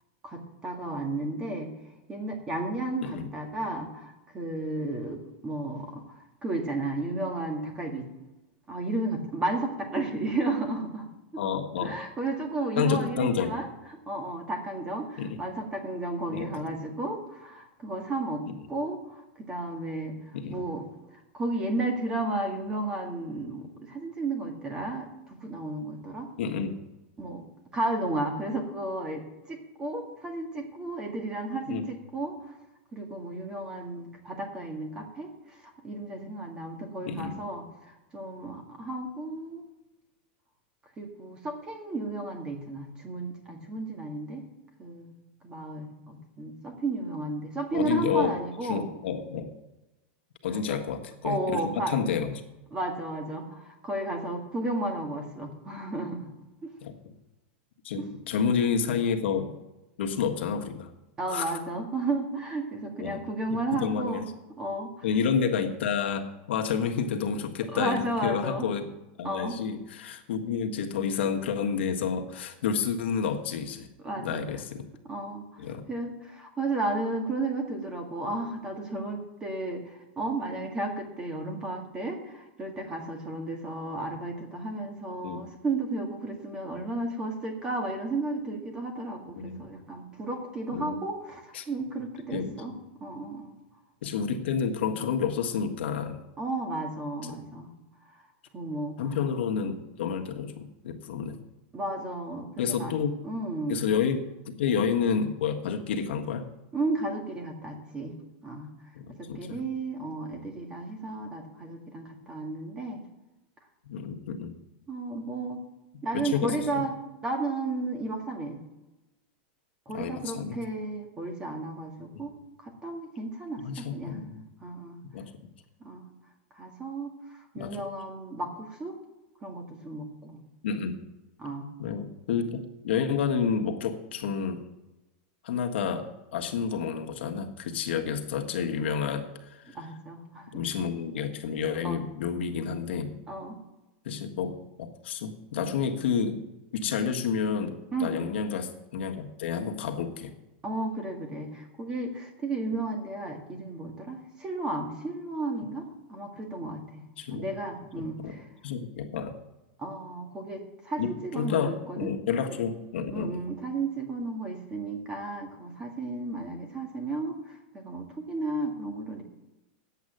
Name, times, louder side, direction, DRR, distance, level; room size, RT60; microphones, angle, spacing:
voice 1, 0.2-1.7 2.1-8.1 8.7-11.1 11.8-13.7 14.1-18.4 18.7-20.2 20.5-20.8 21.3-26.3 27.2-27.4 27.7-32.5 32.9-35.6 35.8-39.6 41.0-44.5 44.8-45.1 45.4-48.9 50.5-50.8 51.2-52.0 52.7-56.3 56.6-56.7 58.0-58.1 61.2-64.3 64.6-64.9 67.7-68.7 69.2-69.6 74.0-74.4 75.1-92.7 93.0-93.5 96.4-97.7 98.5-99.2 101.7-102.9 103.2-103.8 106.7-108.2 108.4-108.7 109.2-113.0 114.9-115.6 116.0-116.9 117.2-118.6 119.9-122.3 122.6-124.2 124.6-125.0 125.8-126.1 126.6-127.2 127.5-128.9 129.4-130.4 131.4-131.7 139.7-140.5 141.8-142.0 143.3-143.6 147.9-148.2 150.6-157.0 157.3-158.4 159.8-162.1 163.1-167.4 167.7-169.2, right 2 dB, 15° right, 3 dB, 1.8 m, -33 dB
voice 2, 11.4-12.0 12.8-13.5 15.2-15.4 16.3-16.6 18.5-18.6 20.3-20.6 26.4-26.8 31.7-31.9 37.0-37.3 47.7-48.4 48.7-49.5 50.4-52.4 56.8-57.0 57.8-59.5 60.0-60.9 61.3-61.5 63.0-63.2 63.5-64.2 65.0-68.9 69.2-73.9 74.2-74.9 75.6-75.8 85.2-85.5 89.3-89.7 90.7-91.0 91.5-91.6 92.3-92.8 94.0-96.2 97.3-97.4 99.0-101.4 102.6-103.2 103.7-106.4 108.9-109.6 113.8-114.5 115.9-116.8 119.9-120.6 122.1-122.2 123.6-124.5 125.1-125.3 127.5-127.8 130.6-131.0 131.8-134.6 135.4-139.3 140.5-143.1 144.0-146.4 146.7-150.3 157.2-157.5 158.0-158.4 158.6-159.4 161.0-163.4, left 6 dB, 90° left, 3 dB, 1.6 m, -30 dB
9.7 x 8.3 x 7.9 m, 1.0 s
supercardioid pair, 170°, 6 cm